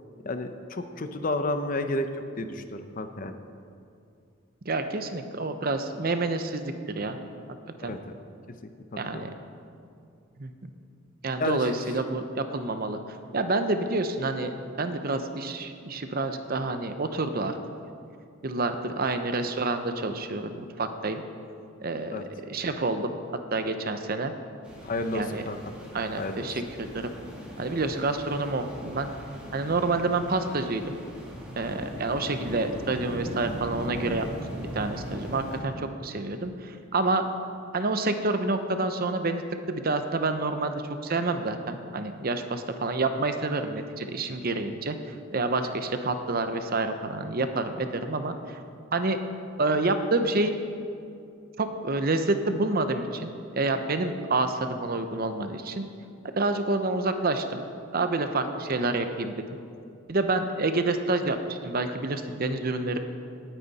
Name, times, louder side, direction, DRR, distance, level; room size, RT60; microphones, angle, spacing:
voice 1, 0.2-2.1 2.4-3.4 7.8-8.2 9.1-9.3 11.4-11.7 22.1-22.2 24.8-25.7 26.2-26.5, left 2 dB, 40° left, 8 dB, 0.7 m, -31 dB
voice 2, 4.6-7.2 7.8-8.0 8.9-9.3 10.4-10.7 11.2-13.0 13.3-17.6 18.4-21.2 21.8-23.1 23.5-24.3 25.1-25.4 25.9-27.1 27.6-29.1 29.5-31.0 31.6-34.2 34.5-37.2 37.7-39.4 39.7-45.0 45.3-48.6 48.9-49.2 49.6-50.6 51.6-55.9 56.3-57.6 57.9-59.4 60.1-63.0, right 2 dB, 45° right, 8 dB, 0.7 m, -28 dB
sound 1, 24.6-35.6, equal, 5° right, 2.6 m, -39 dB
18.5 x 9.2 x 4.2 m, 2.4 s
head